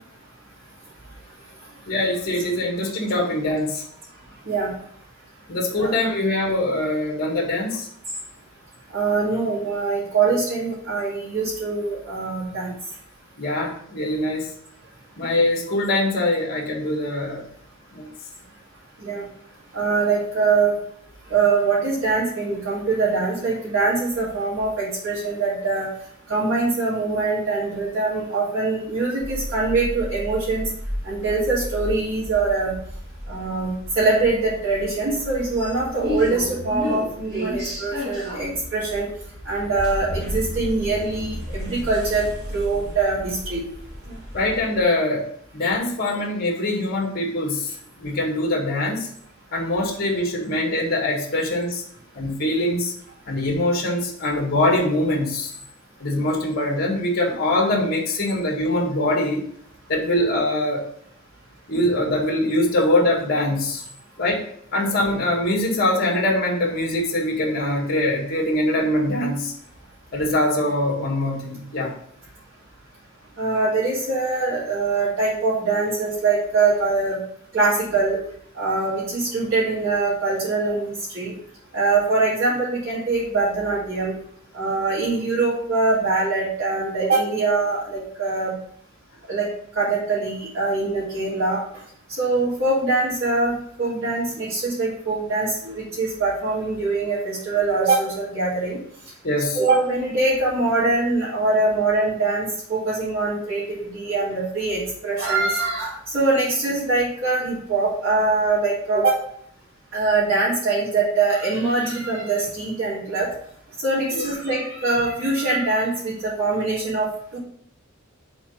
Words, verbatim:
Yeah, it's, it is an interesting topic, dance. Yeah. The school time you have uh, done the dance. Uh, no, my college time I used to uh, dance. Yeah, really nice. My school times I, I can do the dance. Yeah. Uh, like, uh, uh, what is dance when you come to the dance? Like, dance is a form of expression that uh, combines the movement and rhythm. Often, music is conveyed to emotions and tells us stories or uh, uh, celebrate the traditions. So, it's one of the oldest form of human expression, expression and uh, existing yearly every culture throughout uh, history. Right, and uh, dance form in every human peoples we can do the dance, and mostly we should maintain the expressions and feelings and emotions and body movements. It is most important. We can all the mixing in the human body that will uh, use uh, that will use the word of dance, right? And some uh, music also entertainment music, so we can uh, create, creating entertainment dance. That is also one more thing. Yeah. Uh, there is a uh, type of dances like uh, uh, classical, uh, which is rooted in uh, cultural and history. Uh, for example, we can take Bharatanatyam. Uh, in Europe, uh, ballet, and India, like uh, like Kathakali uh, in Kerala. So folk dance, uh, folk dance next is like folk dance, which is performing during a festival or social gathering. Yes. So when you take a modern or a modern dance focusing on creativity and the free expressions. So next is like uh, hip hop, uh, like uh, uh, dance styles that uh, emerge from the street and club. So next is like uh, fusion dance with a combination of two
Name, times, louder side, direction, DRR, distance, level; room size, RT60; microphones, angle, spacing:
voice 1, 1.9-3.9 5.5-7.9 13.4-14.5 15.2-17.4 17.9-18.1 44.3-45.3 45.5-47.7 48.0-49.1 49.5-51.8 52.1-52.9 53.3-55.5 56.0-59.4 59.9-60.9 61.7-63.8 64.2-64.4 64.7-69.5 70.1-72.0 99.2-99.6 114.1-114.3, left 1 dB, 50° left, 0 dB, 1.7 m, -23 dB
voice 2, 8.9-12.7 19.0-19.3 19.7-20.7 21.3-25.9 26.3-30.7 31.0-32.7 33.3-39.1 39.4-43.6 44.1-44.2 73.4-77.2 77.5-78.2 78.6-81.3 81.7-84.1 84.5-88.5 89.3-89.5 89.7-91.6 92.2-93.5 93.8-98.8 99.5-109.2 109.9-113.3 113.8-117.4, right 3 dB, 75° right, -9 dB, 2.9 m, -23 dB
sound 1, 29.2-44.9, equal, 55° right, 2.6 m, -33 dB
6.1 x 4.0 x 5.5 m, 0.65 s
head